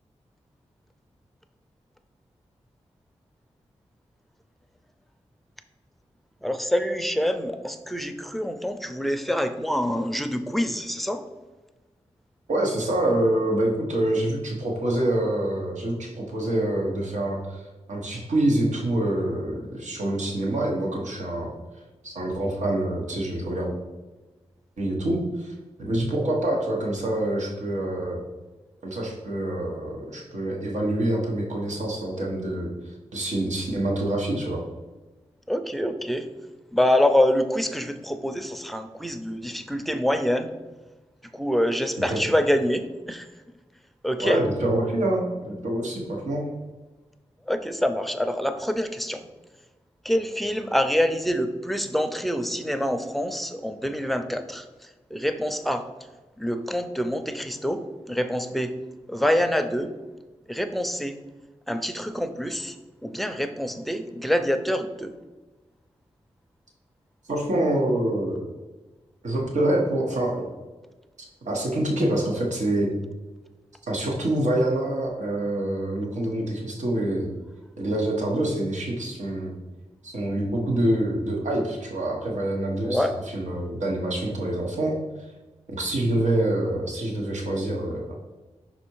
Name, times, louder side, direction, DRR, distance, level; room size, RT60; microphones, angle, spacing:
voice 1, 6.4-11.2 35.5-36.3 36.7-40.5 41.3-43.3 44.0-44.4 47.5-49.2 50.0-55.8 56.4-58.7 59.1-59.9 60.5-61.2 61.7-62.8 63.0-65.1 82.8-83.1, equal, ahead, 8 dB, 0.5 m, -26 dB
voice 2, 12.5-21.5 22.0-23.7 24.8-25.5 25.8-28.2 28.8-32.7 33.1-34.6 42.0-42.2 44.2-46.5 67.3-68.5 69.2-70.5 71.4-72.9 73.8-77.3 77.8-79.5 80.0-85.0 85.7-88.1, right 1 dB, 85° right, -1 dB, 1.2 m, -26 dB
5.8 x 4.2 x 4.6 m, 1.2 s
wide cardioid pair, 115°, 12 cm